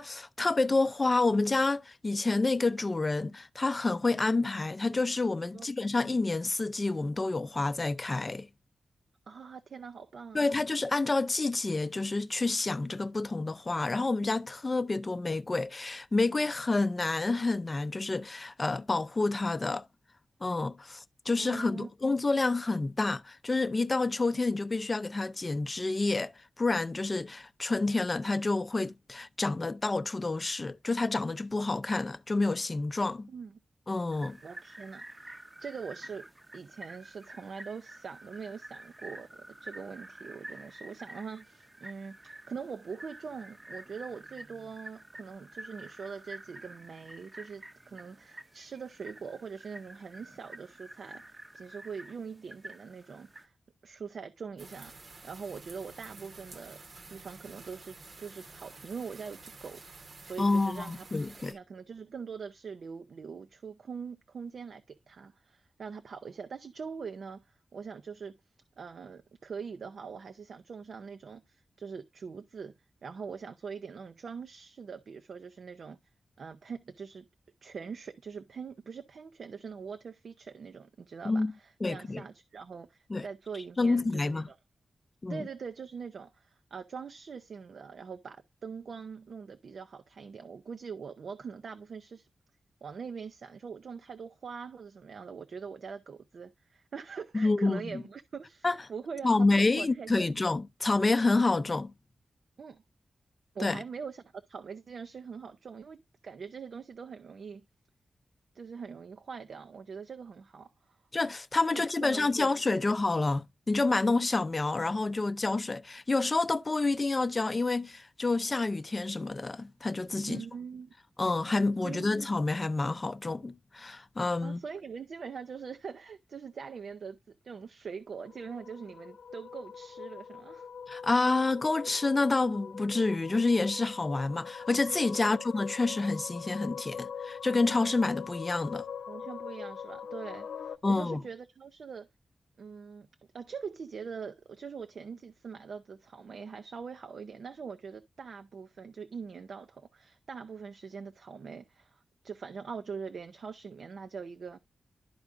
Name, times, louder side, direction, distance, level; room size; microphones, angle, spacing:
voice 1, 0.0-8.5 10.3-19.8 20.4-33.3 33.9-34.4 60.4-61.6 81.2-81.5 81.8-82.2 83.1-83.2 83.8-84.5 85.2-85.4 97.3-98.0 98.6-98.8 99.2-101.9 103.6-103.8 111.1-120.4 121.2-124.6 130.9-138.8 140.8-141.2, left 3 dB, 30° left, 0.5 m, -28 dB
voice 2, 9.3-10.6 21.4-21.9 33.3-33.5 34.4-36.3 36.5-53.5 53.8-56.8 57.1-68.4 68.8-72.7 73.0-76.0 76.4-77.3 77.6-84.6 85.3-92.3 92.8-100.3 102.6-102.8 103.5-107.6 108.5-111.0 111.7-112.9 120.3-120.9 121.8-122.1 124.4-130.7 135.2-135.3 139.1-142.1 142.6-143.1 143.3-154.6, right 6 dB, 65° right, 0.6 m, -43 dB
sound 1, 34.1-53.5, right 1 dB, 20° right, 0.7 m, -49 dB
sound 2, 54.6-61.5, right 3 dB, 50° right, 1.1 m, -50 dB
sound 3, 128.3-140.8, left 7 dB, 80° left, 0.5 m, -42 dB
12.0 x 4.7 x 2.5 m
wide cardioid pair, 140°, 0 cm